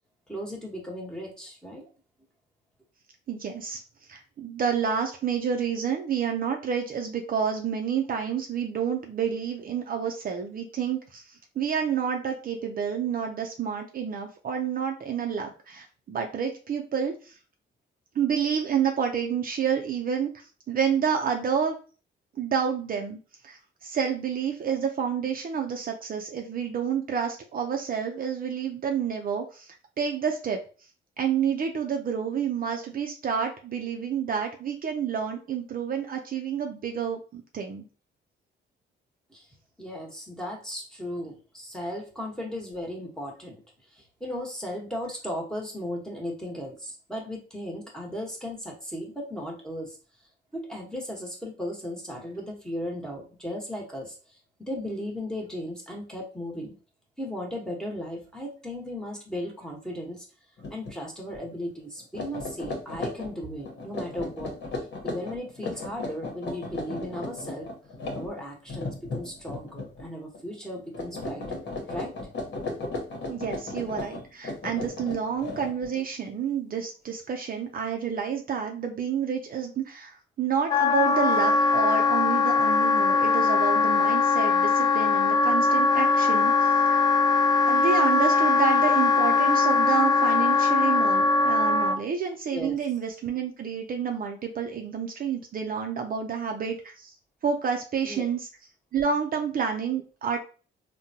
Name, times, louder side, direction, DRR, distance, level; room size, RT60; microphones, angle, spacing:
voice 1, 0.3-1.9 39.3-39.5 39.8-43.5 43.9-50.0 50.5-56.7 57.2-60.2 60.7-64.5 65.0-67.7 68.1-71.6 71.9-72.1 92.5-92.8 98.0-98.2, equal, 5° left, -1 dB, 1.2 m, -36 dB
voice 2, 3.3-3.8 4.1-17.4 18.1-20.3 20.7-21.8 22.4-23.2 23.4-30.6 31.2-37.9 73.3-87.0 87.7-97.1 97.4-98.5 98.9-100.4, right 7 dB, 45° right, 3 dB, 0.6 m, -29 dB
sound 1, 60.6-60.9 61.3-61.5 62.0-70.0 70.3-70.7 70.9-76.0, left 2 dB, 60° left, 1.1 m, -36 dB
Wind instrument woodwind instrument, 80.7-92.0, left 4 dB, 20° left, 0.3 m, -21 dB
3.6 x 2.2 x 2.8 m, 0.37 s
cardioid pair, 90°, 20 cm